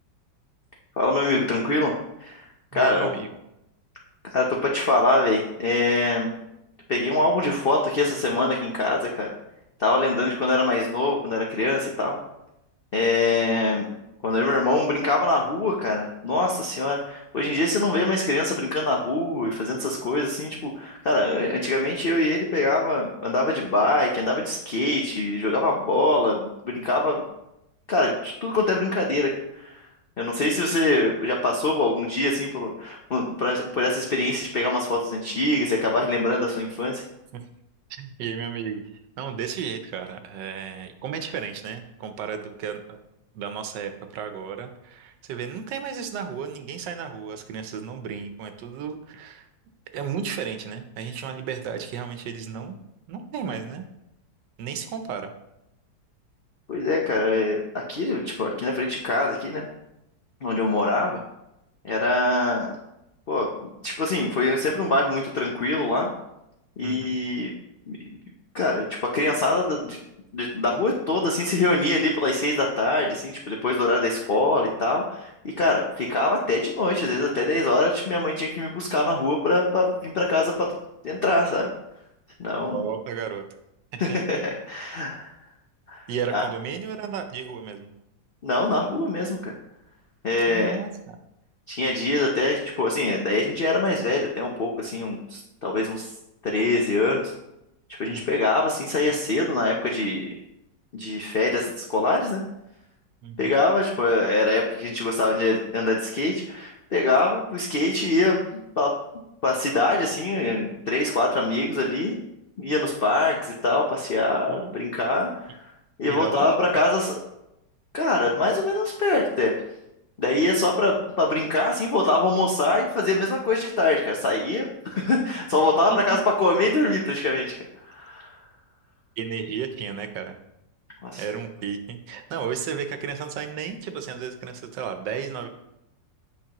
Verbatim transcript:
Fala, meu amigo, tranquilo? Opa, meu Cara, amigo. cara, tô pra te falar, velho. É... Peguei um álbum de foto aqui essa semana aqui em casa, cara. Tava lembrando de quando era mais novo, quando era criança e tal. É... Quando eu e meu irmão brincava na rua, cara. Nossa senhora. Hoje em dia você não vê mais criança brincando na rua e fazendo essas coisas assim, tipo, cara, antigamente eu e ele pegava, andava de bike, andava de skate, jogava bola, brincava, cara, de tudo quanto é brincadeira. Eu não sei se você já passou algum dia assim por, por, por essa experiência de pegar umas fotos antigas e acabar lembrando da sua infância. E aí, meu amigo? Não, desse jeito, cara. É, como é diferente, né? Comparado do que é da nossa época para agora. Você vê, não tem mais isso na rua, ninguém sai na rua, as crianças não brincam, é tudo. É muito diferente, né? A gente tem uma liberdade que realmente eles não, não têm mais, né? Nem se compara. Pois é, cara, é, aqui, tipo, aqui na frente de casa, aqui, né, onde eu morava, era, pô, tipo assim, foi sempre um bairro muito tranquilo lá Uhum. e, e, cara, tipo, a criançada da, de- da rua toda, assim, se reunia ali pelas seis da tarde, assim, tipo, depois do horário da escola e tal, e, cara, ficava até de noite, às vezes até dez horas, tipo, minha mãe tinha que me buscar na rua pra, pra vir pra casa pra entrar, sabe? Não. Nossa, garoto. E era Ah, condomínio ou era na- de rua mesmo? não, na rua mesmo, cara. É, Nossa, cara. tinha dias até, tipo assim, daí a gente já era mais velho, até um pouco, assim, uns, talvez uns treze anos. Tipo, a gente pegava, assim, saía cedo na época de, de férias escolares, né? Uhum. Pegava, tipo, era a época que a gente gostava de andar de skate. Pegava o skate e ia pra, pra cidade, assim, três, quatro amigos ali, ia nos parques e tal, passear, brincar, e E era voltava longe? pra casa. Cara, mais ou menos perto até. Daí é só pra, pra brincar, assim, voltava a almoçar e fazia a mesma coisa de tarde, cara. Saía, só voltava pra casa pra comer e dormir praticamente, cara. Energia tinha, né, cara? Era Nossa. um pique. Não, hoje você vê que a criança não sai nem, tipo assim, às vezes a criança, sei lá, dez nove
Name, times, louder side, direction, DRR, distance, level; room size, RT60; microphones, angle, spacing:
voice 1, 1.0-1.9 2.2-2.4 2.7-3.1 4.3-6.3 6.9-9.3 9.8-12.2 12.9-13.9 14.2-27.2 27.9-29.8 30.2-37.0 56.7-57.6 57.9-59.7 60.4-61.2 61.8-62.7 63.3-63.5 63.8-66.1 66.8-67.5 67.9-68.0 68.5-70.0 70.3-80.7 81.0-81.7 82.4-82.9 84.0-85.3 85.9-86.0 86.3-86.4 88.4-89.5 90.2-90.8 91.7-96.1 96.4-97.3 97.9-100.3 100.9-102.4 103.4-108.4 108.8-108.9 109.4-112.2 112.6-115.5 116.0-117.1 117.9-119.5 120.2-127.5 127.9-128.4 131.0-131.2, left 2 dB, 70° left, 0 dB, 0.5 m, -24 dB
voice 2, 2.7-3.3 37.3-37.4 37.9-43.0 43.3-49.5 49.9-52.8 53.1-53.9 54.6-55.3 66.8-67.2 74.2-74.3 82.7-83.4 83.9-84.2 86.1-87.9 90.5-91.2 98.1-98.3 103.2-103.5 114.5-114.8 116.1-116.8 125.9-126.2 129.2-130.4 131.2-135.5, right 7 dB, 80° right, 7 dB, 1.3 m, -33 dB
8.7 x 5.3 x 2.9 m, 0.86 s
omnidirectional pair, 1.9 m